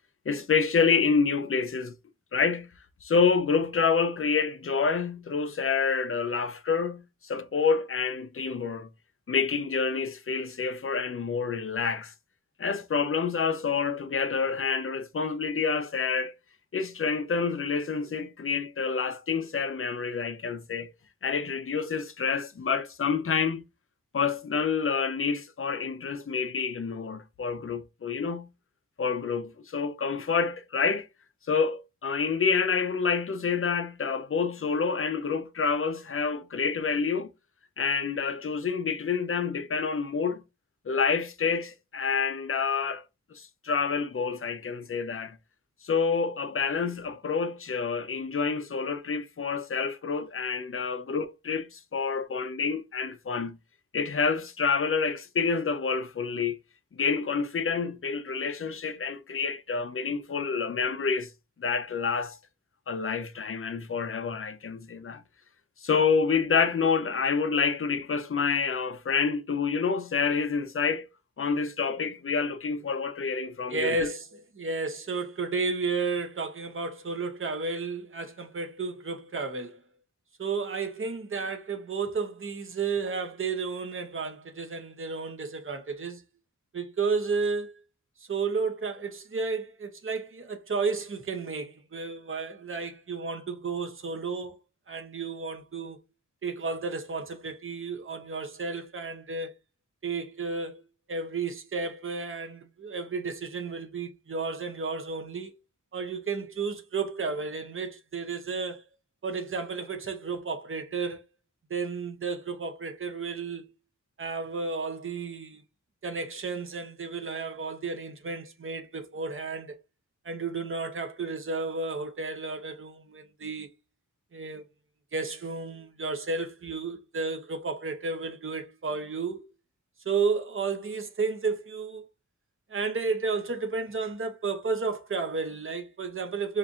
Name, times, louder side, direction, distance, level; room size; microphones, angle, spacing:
voice 1, 0.3-1.9 2.3-2.7 3.0-8.9 9.3-12.1 12.6-16.3 16.7-20.9 21.2-23.7 24.1-28.5 29.0-31.1 31.5-37.3 37.8-40.4 40.9-43.0 43.3-45.4 45.8-53.6 53.9-56.6 56.9-61.3 61.6-62.4 62.9-65.2 65.8-71.1 71.4-74.1, left 5 dB, 40° left, 0.6 m, -28 dB
voice 2, 73.7-79.8 80.4-86.2 86.7-87.7 88.3-94.6 94.9-96.0 96.4-99.5 100.0-100.8 101.1-105.5 105.9-108.8 109.2-111.2 111.7-113.7 114.2-115.6 116.0-119.8 120.2-123.7 124.3-124.7 125.1-129.4 130.0-132.0 132.7-136.6, right 4 dB, 40° right, 0.8 m, -32 dB
5.5 x 2.6 x 2.4 m
wide cardioid pair, 100°, 32 cm